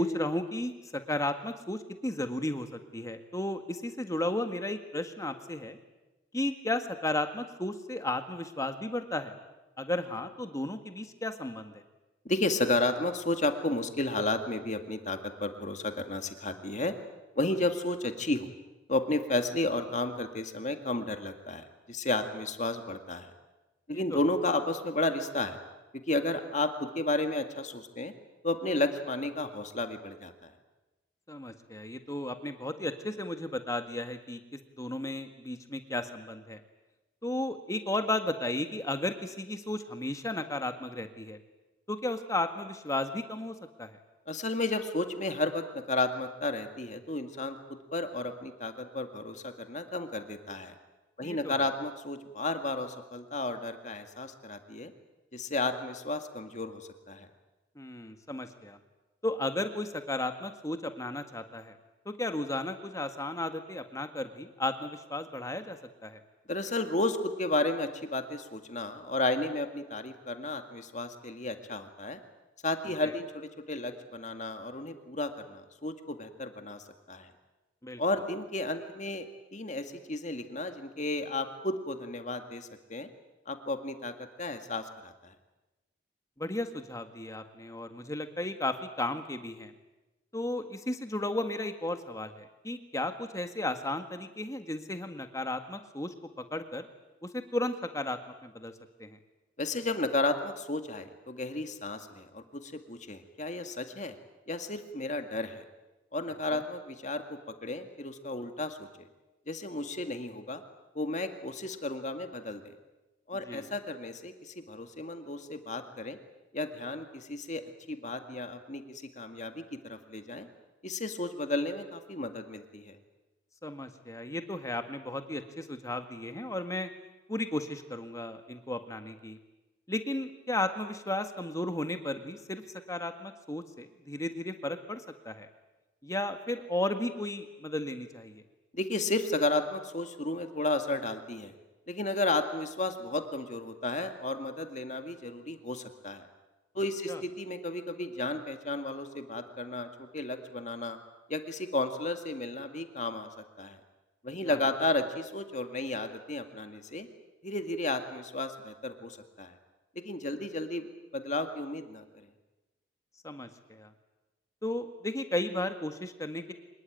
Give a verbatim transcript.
पूछ रहा हूँ कि सकारात्मक सोच कितनी ज़रूरी हो सकती है। तो इसी से जुड़ा हुआ मेरा एक प्रश्न आपसे है कि क्या सकारात्मक सोच से आत्मविश्वास भी बढ़ता है? अगर हाँ, तो दोनों के बीच क्या संबंध है? देखिए, सकारात्मक सोच आपको मुश्किल हालात में भी अपनी ताकत पर भरोसा करना सिखाती है। वहीं जब सोच अच्छी हो, तो अपने फैसले और काम करते समय कम डर लगता है, जिससे आत्मविश्वास बढ़ता है। लेकिन तो दोनों का आपस में बड़ा रिश्ता है, क्योंकि अगर आप खुद के बारे में अच्छा सोचते हैं, तो अपने लक्ष्य पाने का हौसला भी बढ़ जाता है। समझ गया। ये तो आपने बहुत ही अच्छे से मुझे बता दिया है कि किस दोनों में बीच में क्या संबंध है। तो एक और बात बताइए कि अगर किसी की सोच हमेशा नकारात्मक रहती है, तो क्या उसका आत्मविश्वास भी कम हो सकता है? असल में जब सोच में हर वक्त नकारात्मकता रहती है, तो इंसान खुद पर और अपनी ताकत पर भरोसा करना कम कर देता है। वहीं ये तो है। नकारात्मक सोच बार बार असफलता और डर का एहसास कराती है, जिससे आत्मविश्वास कमजोर हो सकता है। हुँ, समझ गया। तो अगर कोई सकारात्मक सोच अपनाना चाहता है, तो क्या रोज़ाना कुछ आसान आदतें अपनाकर भी आत्मविश्वास बढ़ाया जा सकता है? दरअसल रोज खुद के बारे में अच्छी बातें सोचना और आईने में अपनी तारीफ करना आत्मविश्वास के लिए अच्छा होता है। साथ ही हर जी, दिन छोटे छोटे लक्ष्य बनाना और उन्हें पूरा करना सोच को बेहतर बना सकता है। और बिल्कुल। दिन के अंत में तीन ऐसी चीज़ें लिखना जिनके आप खुद को धन्यवाद दे सकते हैं, आपको अपनी ताकत का एहसास कराता है। बढ़िया सुझाव दिए आपने और मुझे लगता है ये काफ़ी काम के भी हैं। तो इसी से जुड़ा हुआ मेरा एक और सवाल है कि क्या कुछ ऐसे आसान तरीके हैं जिनसे हम नकारात्मक सोच को पकड़कर उसे तुरंत सकारात्मक में बदल सकते हैं? वैसे जब नकारात्मक सोच आए, तो गहरी सांस लें और खुद से पूछें, क्या यह सच है या सिर्फ मेरा डर है? और अच्छा। नकारात्मक विचार को पकड़ें, फिर उसका उल्टा सोचें। जैसे मुझसे नहीं होगा, वो मैं कोशिश करूँगा में बदल दें। और जी। ऐसा करने से किसी भरोसेमंद दोस्त से बात करें या ध्यान किसी से अच्छी बात या अपनी किसी कामयाबी की तरफ ले जाएँ। इससे सोच बदलने में काफ़ी मदद मिलती है। समझ गया। ये तो है, आपने बहुत ही अच्छे सुझाव दिए हैं और मैं पूरी कोशिश करूँगा इनको अपनाने की। लेकिन क्या आत्मविश्वास कमज़ोर होने पर भी सिर्फ़ सकारात्मक सोच से धीरे-धीरे फ़र्क पड़ सकता है? या फिर और भी कोई मदद लेनी चाहिए? देखिए, सिर्फ सकारात्मक सोच शुरू में थोड़ा असर डालती है, लेकिन अगर आत्मविश्वास बहुत कमज़ोर होता है और मदद लेना भी ज़रूरी हो सकता है। तो इस अच्छा। स्थिति में कभी-कभी जान-पहचान वालों से बात करना, छोटे लक्ष्य बनाना या किसी काउंसलर से मिलना भी काम आ सकता है। वहीं हाँ। लगातार अच्छी सोच और नई आदतें अपनाने से धीरे-धीरे आत्मविश्वास बेहतर हो सकता है, लेकिन जल्दी-जल्दी बदलाव की उम्मीद ना करें। समझ गया। तो देखिए, कई बार कोशिश करने के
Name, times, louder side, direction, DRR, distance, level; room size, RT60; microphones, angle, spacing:
voice 1, 0.0-5.8 6.3-9.4 9.8-11.8 23.9-24.2 31.3-34.4 34.8-36.6 37.2-41.4 41.9-44.0 51.2-51.5 57.8-58.8 59.2-61.8 62.1-66.2 72.9-73.1 77.8-78.0 86.4-89.7 90.3-96.8 97.2-98.7 99.0-99.2 106.5-106.6 113.4-113.6 123.6-126.9 127.3-129.4 129.9-132.6 132.9-135.5 136.0-138.4 147.1-147.2 154.4-154.6 163.2-163.9 164.6-166.5, left 1 dB, 15° left, 7 dB, 1.7 m, -34 dB
voice 2, 12.3-16.9 17.4-18.5 18.9-23.3 23.9-25.6 26.1-28.1 28.4-30.5 44.3-50.7 51.2-54.9 55.3-57.3 66.5-72.2 72.6-77.3 78.0-79.3 79.5-83.1 83.5-85.3 99.6-104.1 104.5-105.6 106.1-109.1 109.5-110.6 111.0-112.7 113.3-116.2 116.5-117.6 117.9-120.5 120.8-123.0 138.7-141.5 141.9-146.3 146.8-151.0 151.3-153.3 153.6-153.8 154.2-157.1 157.4-159.5 160.0-160.9 161.1-162.0, left 2 dB, 40° left, 7 dB, 2.0 m, -33 dB
25.0 x 21.0 x 9.3 m, 1.1 s
head